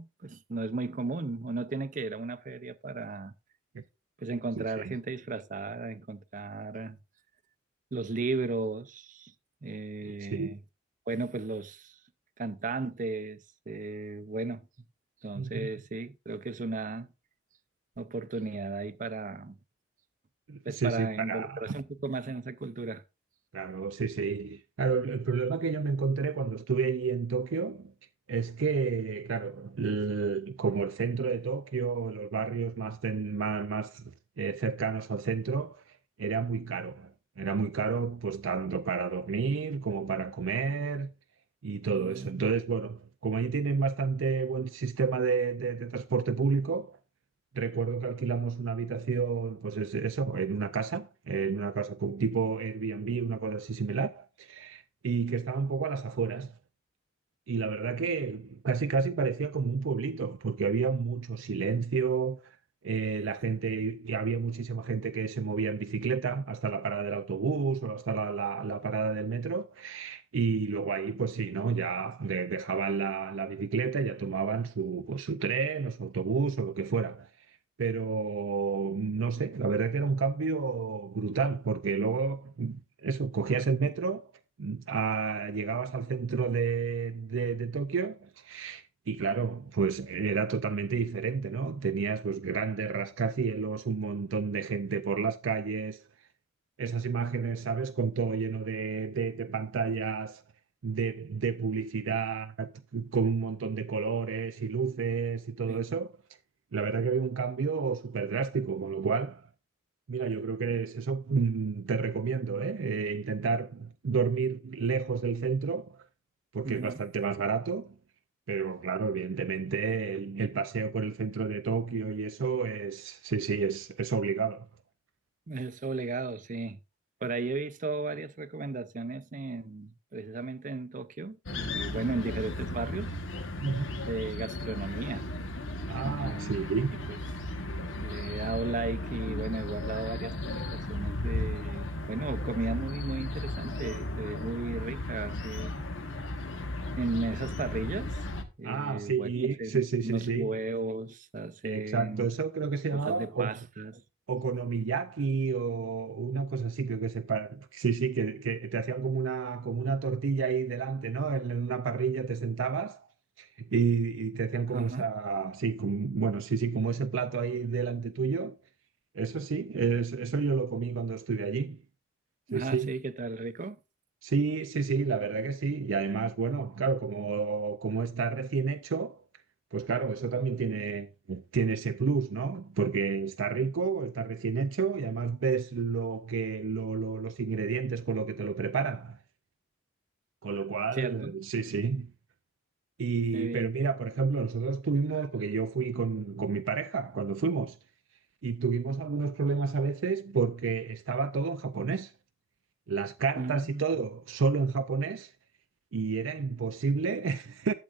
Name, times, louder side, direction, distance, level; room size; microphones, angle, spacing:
voice 1, 0.0-3.3 4.2-7.0 7.9-9.3 9.6-10.6 11.1-12.0 12.4-14.7 15.2-17.1 18.0-19.6 20.6-23.0 41.9-42.5 105.7-106.0 116.6-117.0 125.5-126.8 127.2-133.1 134.1-135.3 136.0-136.6 137.1-137.2 138.0-145.7 147.0-148.1 148.6-152.3 152.9-154.0 164.7-165.0 172.5-173.8 191.0-191.3 193.3-193.9 203.4-203.8, right 3 dB, 40° right, 0.5 m, -35 dB
voice 2, 4.6-4.9 10.0-10.5 15.4-15.7 20.5-21.8 23.5-27.9 28.3-41.1 41.6-47.0 47.5-56.5 57.5-62.6 62.8-84.3 84.6-96.0 96.8-100.4 100.8-106.1 106.7-109.5 110.1-116.0 116.5-117.9 118.5-124.7 131.9-132.0 133.6-134.1 135.9-137.1 148.6-150.5 151.6-153.5 154.3-163.0 163.4-168.6 169.1-171.8 172.5-172.9 174.2-179.2 179.7-189.2 190.4-192.1 193.0-197.8 198.4-202.1 202.9-205.3 205.9-207.7, right 5 dB, 85° right, 0.5 m, -30 dB
sound 1, 131.5-148.4, left 1 dB, 80° left, 1.3 m, -35 dB
12.0 x 7.6 x 2.5 m
head